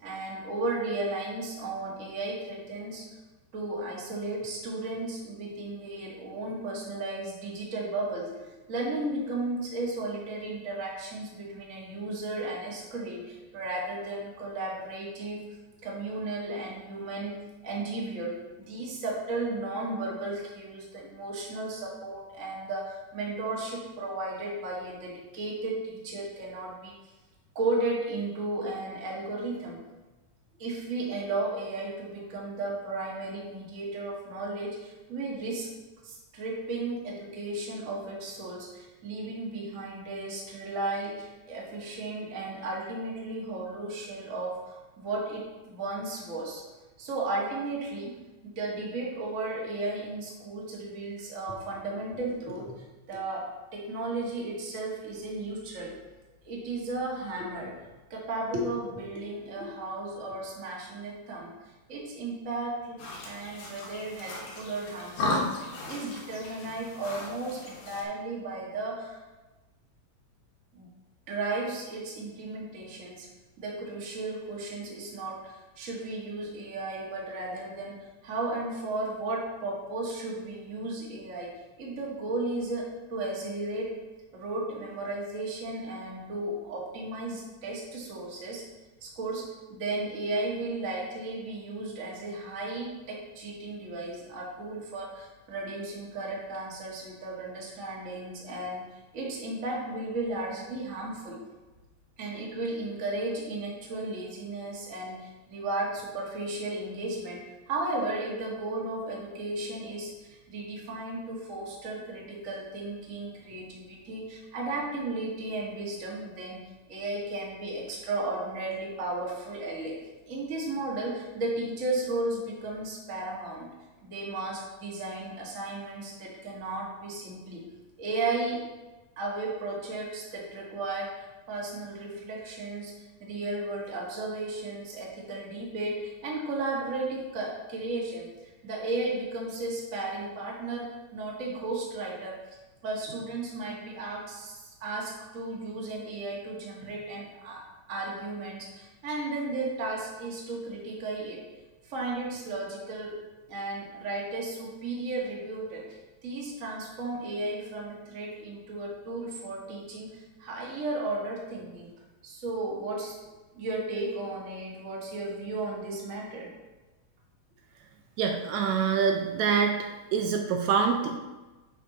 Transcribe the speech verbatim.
and over reliance on A I threatens to isolate students within their own personalized digital bubbles. Learning becomes a solitary interactions between a user and a screen rather than collaborative, communal, and human endeavor. These subtle non-verbal cues, the emotional support, and the mentorship provided by a dedicated teacher cannot be coded into an algorithm. If we allow A I to become the primary mediator of knowledge, we risk stripping education of its source, leaving behind a sterile, efficient, and ultimately hollow shell of what it once was. So ultimately, the debate over A I in schools reveals a fundamental truth. The technology itself is a neutral. It is a hammer, capable of building a house or smashing a thumb. Its impact and whether helpful or harmful is determined almost entirely by the drives its implementations. The crucial question is not should we use A I, but rather than how and for what purpose should we use A I. If the goal is uh, to accelerate rote memorization and to optimize test sources scores, then A I will likely be used as a high-tech cheating device, a tool for producing correct answers without understandings, and its impact will be largely harmful, and it will encourage intellectual laziness and reward superficial engagement. However, if the goal of education is redefined to foster critical thinking, creativity, adaptability, and wisdom, then A I can be extraordinarily powerful ally. In this model, the teacher's roles becomes paramount. They must design assignments that cannot be simply A I away projects that require personal reflections, real world observations, ethical debate, and collaborative co- creation. The A I becomes a sparring partner, not a ghostwriter. Uh, students might be asked, asked to use an A I to generate an uh, arguments, and then their task is to critically it, find its logical, and write a superior rebuttal. These transform A I from a threat into a tool for teaching higher order thinking. So, what's your take on it? What's your view on this matter? Yeah, uh, that is a profound thing.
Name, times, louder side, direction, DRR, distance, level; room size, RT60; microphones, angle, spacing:
voice 1, 0.0-3.1 3.5-15.4 15.8-26.9 27.5-29.8 30.6-35.7 36.0-46.6 47.0-48.2 48.4-55.9 56.4-61.5 61.9-69.2 70.7-70.9 71.3-73.3 73.6-84.0 84.3-88.6 89.0-89.4 89.7-98.9 99.1-101.4 102.2-116.6 116.9-120.0 120.3-123.7 124.0-127.6 128.0-128.6 129.2-132.9 133.2-142.4 142.8-147.6 147.9-151.4 151.8-153.2 153.5-161.9 162.2-163.2 163.5-166.5, right 2 dB, 35° right, -3 dB, 1.4 m, -34 dB
sound 1, 63.0-68.0, left 2 dB, 70° left, 2.6 m, -35 dB
voice 2, 168.2-169.8 170.1-171.2, right 6 dB, 80° right, 4 dB, 1.8 m, -25 dB
6.6 x 6.2 x 3.9 m, 1.2 s
omnidirectional pair, 3.3 m